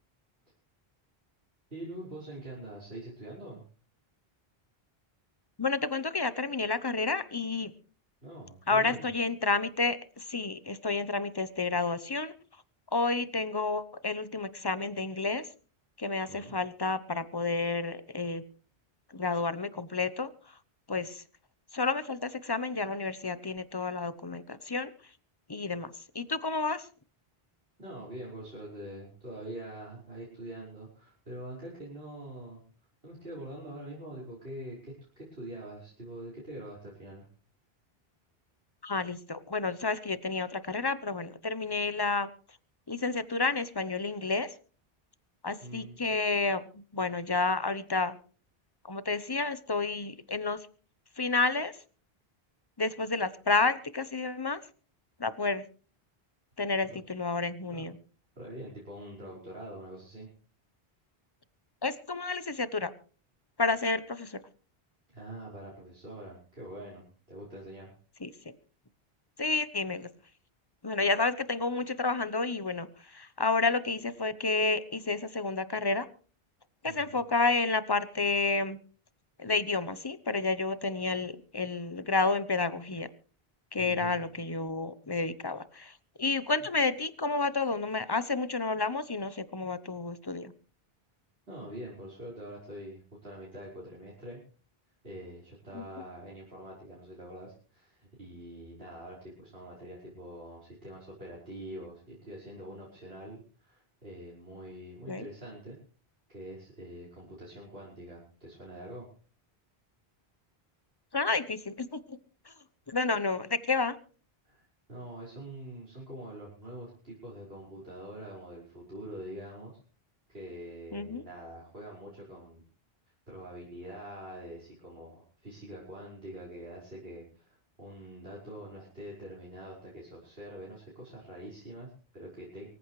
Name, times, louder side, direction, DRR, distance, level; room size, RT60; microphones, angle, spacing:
voice 1, 1.7-3.6 8.2-9.1 16.3-16.5 27.8-32.6 33.0-37.3 45.6-46.0 56.9-57.0 57.7-57.8 58.4-60.3 65.1-67.9 76.8-77.2 83.8-84.2 91.5-94.4 95.0-105.8 106.3-109.1 114.4-114.6 114.9-119.8 120.3-122.6 123.3-132.7, right 1 dB, 70° right, -5 dB, 5.5 m, -44 dB
voice 2, 5.6-7.7 8.7-12.3 12.9-15.5 16.0-18.4 19.1-20.3 20.9-21.2 21.7-24.9 25.5-26.9 38.8-42.3 42.9-44.5 45.4-48.2 48.8-50.6 51.2-51.7 52.8-54.6 55.2-55.6 56.6-58.0 61.8-62.9 63.6-64.4 68.2-68.3 69.4-70.1 70.8-76.1 76.8-78.8 79.4-83.1 83.7-90.5 95.7-95.8 105.1-105.3 111.1-112.2 112.5-112.6 112.9-114.0 120.9-121.2, left 3 dB, 25° left, 14 dB, 0.9 m, -30 dB
24.5 x 14.5 x 3.2 m, 0.39 s
omnidirectional pair, 1.0 m